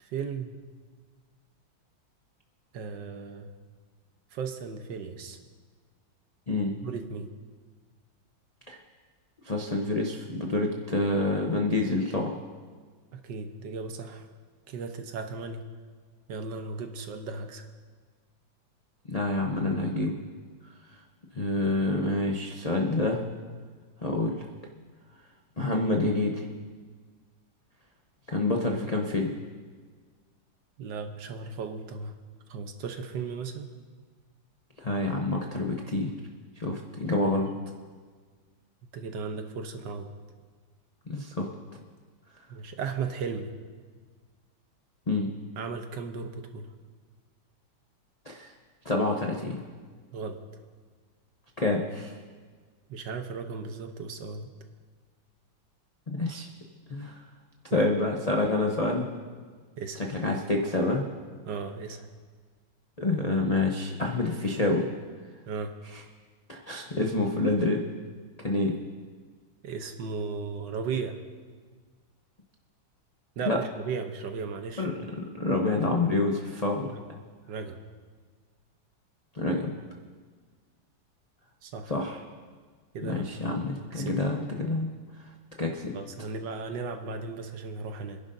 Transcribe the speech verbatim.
فيلم فاست اند فيريوس، امم بطولة مين؟ فاست اند فيريس في بطولة آه، فان ديزل طبعا. أكيد إجابة صح. كده تسعة تمانية. يلا لو جبت السؤال ده هكسب. لا يا عم، انا اللي هجيبه. آه، ماشي السؤال ده. هقول لك. محمد هنيدي كان بطل في كام فيلم؟ لا مش هعرف أقول طبعا. خمستاشر فيلم مثلا. لا يا عم، اكتر بكتير. شفت اجابة غلط. أنت كده عندك فرصة تعوض. بالظبط. مش أحمد حلمي امم عمل كام دور بطولة؟ سبعة وتلاتين. غلط. كام؟ مش عارف الرقم بالظبط بس غلط. ماشي. طيب بقى هسألك انا سؤال. اسأل. شكلك عايز تكسب ها؟ اه اسأل. آه، ماشي. احمد الفيشاوي اه اسمه في الأدرس كان ايه؟ اسمه ربيع. لا مش لا. ربيع، مش ربيع، معلش. ربيع ده عمرو يوسف فاول. رجب. رجب. صح. صح. كده ماشي يا عم، انت كسبت. كده انت كده انت كده كسبت. خلاص هنبقى نلعب بعدين بس عشان هروح انام.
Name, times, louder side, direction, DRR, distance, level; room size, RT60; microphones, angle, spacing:
voice 1, 0.0-0.6 2.7-3.5 4.3-5.4 6.8-7.3 13.1-14.3 14.7-15.6 16.3-17.7 30.8-32.1 32.5-33.7 37.2-37.3 38.9-40.1 42.5-43.5 45.6-46.7 50.1-50.4 52.9-54.5 57.7-57.9 59.8-60.0 61.5-62.0 65.5-65.7 69.6-71.2 73.4-75.1 76.9-77.0 77.5-77.8 81.6-81.9 82.9-83.3 83.8-84.2 85.9-88.2, right 5 dB, 70° right, 6 dB, 1.5 m, -36 dB
voice 2, 6.5-6.8 8.7-8.8 9.4-12.4 19.1-20.1 20.9-21.0 21.3-23.3 24.0-24.5 25.6-26.4 28.3-29.3 34.8-36.1 36.6-37.5 41.1-41.5 45.1-45.4 48.2-48.5 48.8-49.6 51.6-52.2 56.1-56.5 56.9-57.2 57.7-59.0 60.1-61.1 63.0-64.9 65.9-66.0 66.5-67.8 68.4-68.7 73.4-73.6 74.8-77.0 79.3-79.7 81.9-82.2 83.0-84.9 85.2-85.3 85.6-85.9, left 2 dB, 40° left, -1 dB, 0.5 m, -27 dB
26.5 x 11.0 x 2.7 m, 1.5 s
omnidirectional pair, 2.1 m